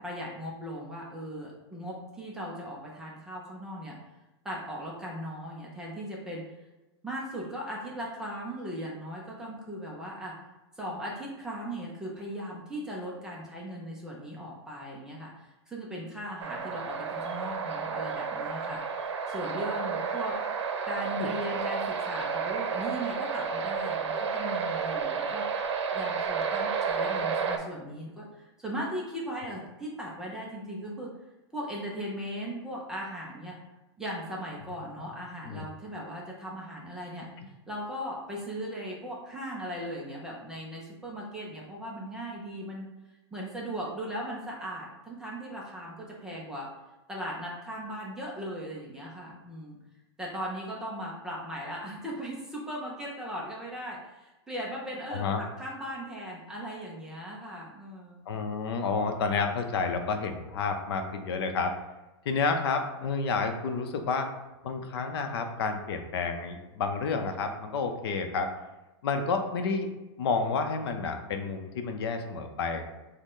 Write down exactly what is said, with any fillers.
ประหยัดงบลงว่าเอองบที่เราจะออกไปทานข้าวข้างนอกเนี่ยตัดออกแล้วกันเนาะอย่างเงี้ยแทนที่จะเป็นมากสุดก็อาทิตย์ละครั้งหรืออย่างน้อยก็ต้องคือแบบว่าอ่ะสองอาทิตย์ครั้งเนี่ยคือพยายามที่จะลดการใช้เงินในส่วนนี้ออกไปอย่างเงี้ยค่ะซึ่งจะเป็นค่าอาหารที่เราออกไปกินข้างนอกเนาะอะไรแบบนี้ค่ะส่วนเรื่องพวกการเรียนการศึกษาของลูกอันนี้ยังไงก็ตัดไม่ได้ก็ต้องมีอยู่ก็ยังคงต้องใช้เงินในส่วนนี้ก็ส่วนมากที่คิดไว้อะที่ตัดไว้ได้จริงๆก็คือพวกเอนเตอร์เทนเมนต์พวกอาหารเนี่ยอย่างสมัยก่อนเนาะอาหารเราที่แบบว่าจะทำอาหารอะไรเนี่ยเราก็ไปซื้อในพวกห้างอะไรเลยอย่างเงี้ยแบบในในซูเปอร์มาร์เก็ตเนี่ยเพราะว่ามันง่ายดีมันเหมือนสะดวกดูแล้วมันสะอาดทั้งๆที่ราคาก็จะแพงกว่าตลาดนัดข้างบ้านเยอะเลยอะไรอย่างเงี้ยค่ะอืมแต่ตอนนี้ก็ต้องมาปรับใหม่ละจะไปซูเปอร์มาร์เก็ตตลอดก็ไม่ได้เปลี่ยนมาเป็นเอออะฮะผักข้างบ้านแทนอะไรอย่างเงี้ยค่ะเอออืมอ๋อตอนนี้เข้าใจแล้วก็เห็นภาพมากขึ้นเยอะเลยครับทีเนี้ยครับเอออยากให้คุณรู้สึกว่าบางครั้งอะครับการเปลี่ยนแปลงในบางเรื่องอะครับมันก็โอเคครับมันก็ไม่ได้มองว่าให้มันน่ะเป็นมุมที่มันแย่เสมอไป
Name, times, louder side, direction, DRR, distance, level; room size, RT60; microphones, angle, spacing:
voice 1, 0.0-3.9 4.4-6.4 7.0-10.3 10.8-20.4 20.9-25.5 25.9-31.1 31.5-33.6 34.0-37.3 37.7-42.9 43.3-46.7 47.1-49.8 50.2-58.2, equal, 5° right, -4 dB, 0.4 m, -38 dB
sound 1, 16.4-27.6, right 5 dB, 90° right, 0.6 m, -31 dB
voice 2, 55.1-55.4 58.3-61.8 62.2-64.3 64.6-68.5 69.0-69.9 70.2-72.9, left 4 dB, 60° left, 6 dB, 0.6 m, -30 dB
6.2 x 2.1 x 3.7 m, 1.0 s
supercardioid pair, 175°, 15 cm